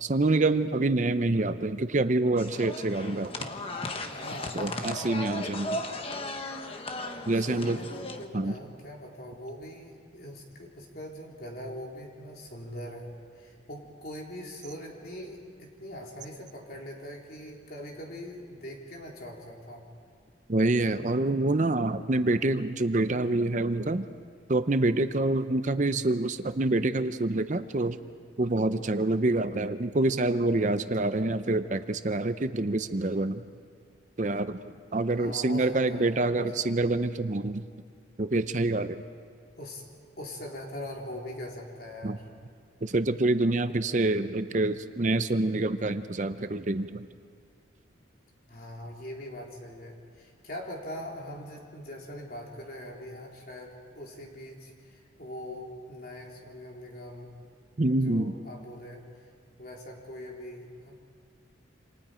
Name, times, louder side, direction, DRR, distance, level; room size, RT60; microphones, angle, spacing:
voice 1, 0.0-3.3 4.5-5.8 7.3-7.8 8.3-8.5 20.5-24.1 24.5-28.0 28.4-33.4 34.2-37.6 38.2-39.0 42.0-42.2 42.8-47.1 57.8-58.3, right 2 dB, 40° right, 11 dB, 0.6 m, -26 dB
sound 1, 2.4-8.2, left 2 dB, 30° left, 1.3 m, -36 dB
voice 2, 4.1-5.4 7.3-19.9 25.7-25.9 35.1-36.8 39.6-39.8 40.2-42.2 48.5-57.3 57.8-59.0 59.6-61.0, left 1 dB, 50° left, -1 dB, 3.7 m, -42 dB
28.0 x 27.0 x 5.0 m, 2.2 s
head